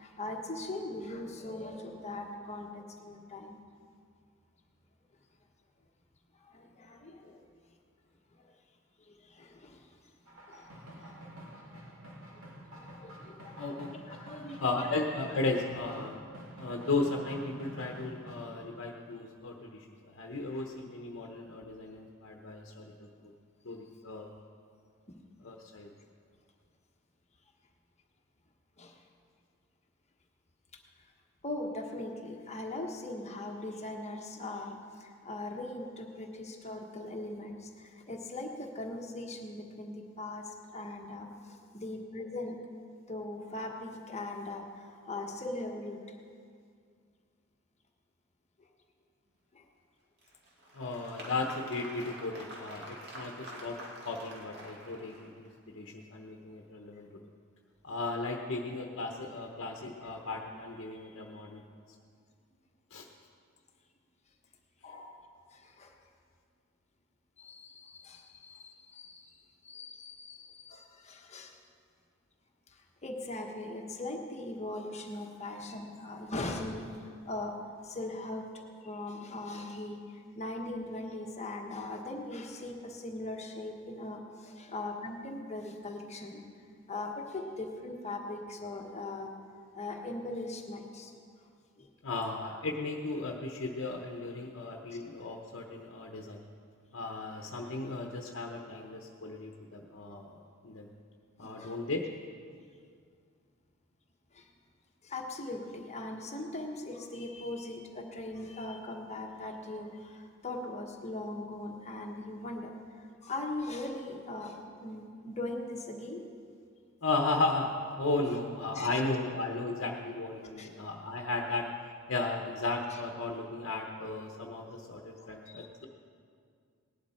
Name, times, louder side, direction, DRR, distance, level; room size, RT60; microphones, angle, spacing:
voice 1, 0.0-3.6 6.5-7.3 9.4-9.8 12.7-14.9 28.8-28.9 31.4-34.7 35.2-37.6 38.1-40.4 40.7-41.3 41.7-42.6 43.1-44.6 45.1-46.0 64.8-65.1 65.8-65.9 67.4-69.2 69.6-71.5 73.0-76.8 77.3-77.5 77.9-78.4 78.8-80.0 80.3-84.2 84.6-86.4 86.9-89.3 89.7-91.1 101.4-101.8 105.1-109.9 110.4-112.7 113.2-116.2 118.7-119.0 120.4-120.7 122.9-123.0 125.2-125.7, left 2 dB, 30° left, 2 dB, 1.3 m, -40 dB
sound 1, 10.3-18.4, right 1 dB, 70° right, 2.9 m, -49 dB
voice 2, 13.6-13.9 14.6-16.2 16.6-23.1 23.6-24.3 25.4-25.9 50.7-53.8 54.0-55.5 55.7-57.2 57.8-61.6 62.9-63.1 92.0-96.4 96.9-100.9 101.4-102.0 117.0-121.7 122.1-125.9, left 3 dB, 65° left, 1 dB, 1.0 m, -35 dB
Applause, 50.2-55.5, right 1 dB, 55° right, 2.1 m, -47 dB
18.5 x 11.5 x 4.4 m, 2.2 s
head